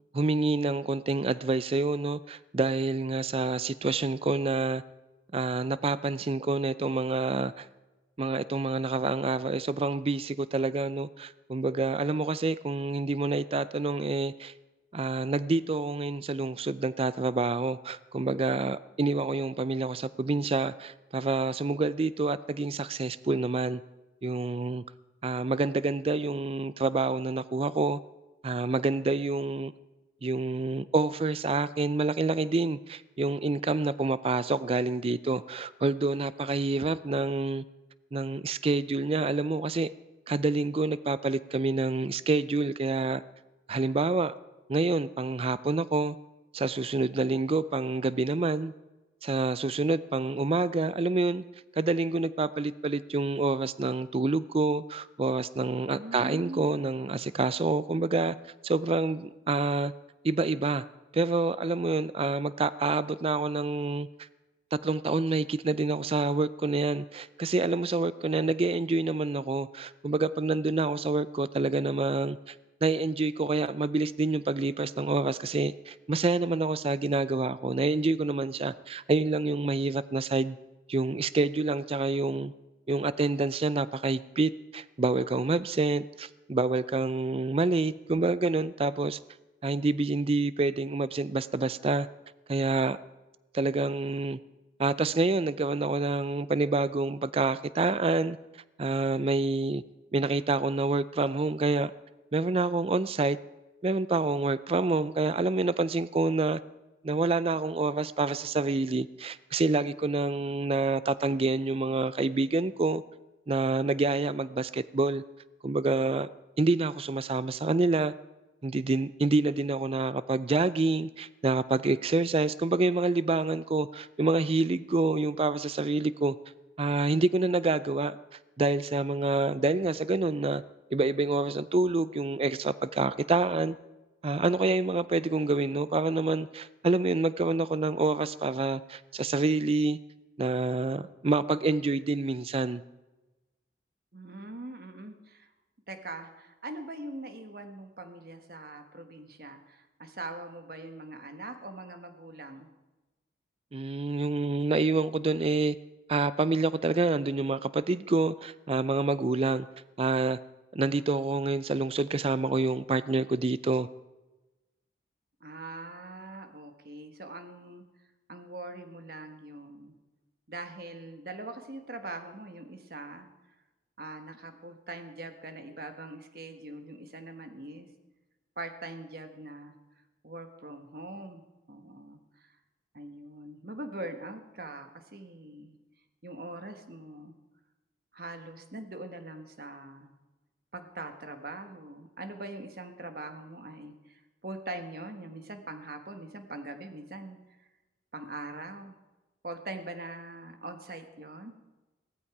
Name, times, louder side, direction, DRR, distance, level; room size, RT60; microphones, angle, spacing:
voice 1, 0.1-4.8 5.3-7.7 8.2-14.5 14.9-23.8 24.2-24.8 25.2-28.0 28.4-29.7 30.2-37.6 38.1-39.9 40.3-43.2 43.7-44.3 44.7-46.2 46.5-48.7 49.2-51.4 51.8-58.4 58.6-59.9 60.2-60.8 61.1-64.1 64.7-72.5 72.8-80.6 80.9-82.5 82.9-89.2 89.6-92.1 92.5-93.0 93.5-94.4 94.8-98.4 98.8-99.8 100.1-101.9 102.3-103.4 103.8-106.6 107.0-113.0 113.5-115.2 115.6-116.3 116.6-118.1 118.6-126.4 126.8-128.2 128.6-130.6 130.9-133.8 134.2-140.0 140.4-142.8 153.7-155.8 156.1-159.7 160.0-160.4 160.7-163.9, right 3 dB, 35° right, 17 dB, 0.4 m, -27 dB
voice 2, 55.9-56.7 144.1-145.5 145.9-152.7 165.4-167.8 168.3-169.9 170.5-173.3 174.0-177.9 178.6-179.7 180.2-182.5 182.9-185.7 186.2-187.3 188.1-190.1 190.7-197.4 198.1-199.0 199.4-201.5, right 2 dB, 55° right, 8 dB, 1.4 m, -42 dB
16.0 x 14.0 x 4.8 m, 1.1 s
head